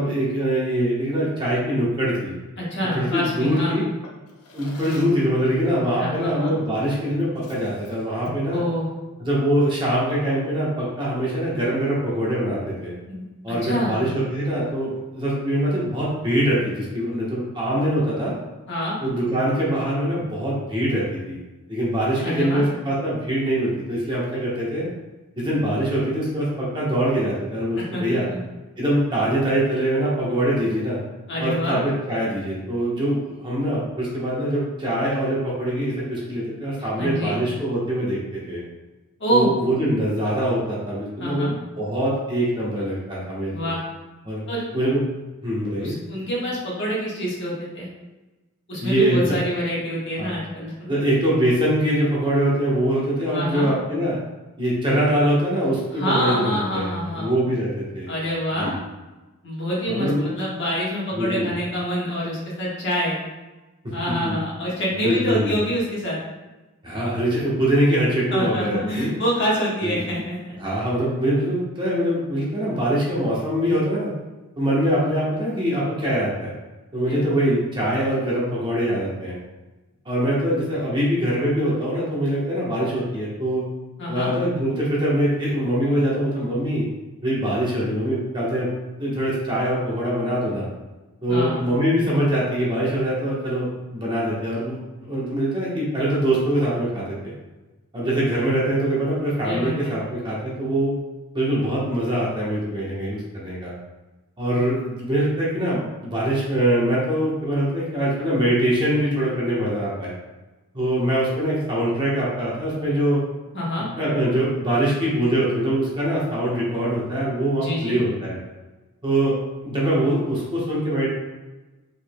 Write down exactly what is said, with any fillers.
एक अ, ये एक ना चाय की नुक्कड़ थी, अच्छा, जैसे पास में ही, दूर हाँ। थी, थोड़ी दूर थी मतलब, लेकिन ना वहाँ अच्छा, पे ना हाँ, हम हाँ। लोग बारिश के दिन में पक्का जाते थे, और वहाँ पे ना ओह! मतलब वो शाम के टाइम पे ना पक्का हमेशा ना गरम-गरम पकोड़े बनाते थे। उम, और जब अच्छा, बारिश होती थी ना तो मतलब मेन बात है, बहुत भीड़ रहती थी उसकी, नहीं तो आम दिन होता था हाँ। तो दुकान के बाहर में ना बहुत भीड़ रहती थी। लेकिन बारिश के अरे दिन में वाह! उसके पास ना भीड़ नहीं मिलती, तो इसलिए हम क्या करते थे, जिस दिन बारिश होती थी उसके पास पक्का दौड़ के जाते थे और बोलते थे, भैया एकदम ताज़े-ताज़े तले हुए ना पकौड़े दीजिए ना, और अरे वाह! साथ में चाय दीजिए। तो जो हम ना फिर उसके बाद ना जब चाय और जब पकौड़े की ऐसे चुस्की लेते थे और हाँ सामने जी। बारिश को होते हुए देखते थे, तो ओह! वो जो नज़ारा होता था बिल्कुल हाँ, ना, वो हाँ। बहुत एक नंबर लगता था मेरे लिए। वाह! और तो वो हुँ, बताइए? उस उनके पास पकौड़े किस चीज़ के होते थे? उसमें भी ये बहुत मतलब सारी वैरायटी होती है हाँ, ना आजकल। तो एक तो बेसन के जो पकौड़े होते हैं वो होते थे, और हाँ, जो हाँ। आपके ना ये चना दाल होता है ना उसके पकौड़े हाँ, जो हाँ, बनते हाँ, हाँ, हैं, हाँ। वो भी रहते थे। अरे वाह! जी, बहुत ही और मस्त, मतलब बारिश में पकौड़े हुँ, खाने का मन और उसके साथ चाय। आहाहा! और चटनी भी तो होती बिल्कुल। होगी उसके साथ। हाँ, हरी च पुदीने की हरी चटनी वहाँ पे रहती थी। वो ख़ास होती है। जी। हाँ, हाँ, मतलब मुझे जो पता है, मतलब मुझे लगता है ना बारिश का मौसम भी होता है ना, तो मन में अपने आप पता है कि आपको क्या याद आता है? तो मुझे तो वही चाय और गरम पकौड़े याद आते हैं। और मैं तो जैसे अभी भी घर में भी होता हूँ ना, तो मुझे लगता है ना बारिश होती है तो हाँ, मैं हाँ। होता है ना घूमते-फिरते अपने खे मम्मी के पास जाता हूँ, बोलता हूँ, "मम्मी थोड़ी बारिश हो रही है, मम्मी चलते हैं, तो थोड़ा-सा चाय और पकौड़ा बना दो ना।" तो हाँ। मम्मी भी समझ जाती है कि बारिश हो रहा है तो चलो बना देते हैं। और वो और तो मुझे लगता है ना कि पहले तो दोस्तों के साथ में खाते थे। अब जैसे घर में रहते हैं तो कई बार ना पूरे सही फैमिली बात के है। साथ में खाते हैं, तो वो बिल्कुल बहुत मज़ा आता है मुझे तो कहीं न कहीं उस करने का। और मुझे लगता है कि ना बारिश अ, मैं तो कई बार होता है कि आजकल ना मेडिटेशन भी थोड़ा करने में मज़ा आता है। तो मैं उसमें ना एक साउंड ट्रैक आपका आता है, उसमें जो हाँ, हाँ। अ अ, जो बारिश की बूँदें होती हैं तो उसका ना साउंड रिकॉर्ड होता है और वो वहाँ जी, प्ले जी। होता है। तो जब मैं वो उसको सुन के मेडिट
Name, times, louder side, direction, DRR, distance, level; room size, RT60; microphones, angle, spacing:
voice 1, 0.0-2.3 2.9-3.9 4.5-8.6 9.2-12.9 13.4-18.3 19.0-21.4 21.7-24.9 25.4-28.3 28.8-31.0 31.4-38.6 39.3-43.7 44.2-44.4 44.7-45.0 45.4-46.0 48.8-49.3 50.2-50.3 50.9-54.2 54.6-58.1 58.6-58.8 59.9-60.2 61.1-61.5 63.8-63.9 64.2-64.4 65.0-65.5 66.8-69.1 69.8-69.9 70.6-74.1 74.6-76.5 76.9-79.4 80.0-83.6 84.1-86.9 87.2-88.7 89.0-90.7 91.2-97.3 97.9-100.9 101.3-103.7 104.4-110.1 110.7-113.2 113.9-118.4 119.0-119.3 119.6-121.1, right 1 dB, 20° right, -6 dB, 1.1 m, -23 dB
voice 2, 2.6-3.8 6.0-6.5 8.5-8.9 13.1-14.0 18.7-19.0 22.2-22.6 27.8-28.0 28.3-28.4 31.3-31.8 37.0-37.4 39.2-39.5 41.2-41.5 43.5-43.8 44.5-44.7 45.8-47.9 48.7-50.9 53.3-53.7 55.9-57.3 58.1-58.7 59.4-63.2 63.9-66.2 68.3-70.6 77.1-77.3 84.0-84.3 91.3-91.6 99.4-100.0 113.5-113.9 117.5-118.0, equal, 50° left, -5 dB, 1.4 m, -26 dB
Drawer open or close, 4.0-5.3 6.5-6.7 7.1-8.6, left 2 dB, 80° left, 0.7 m, -43 dB
5.0 x 4.7 x 2.2 m, 1.1 s
head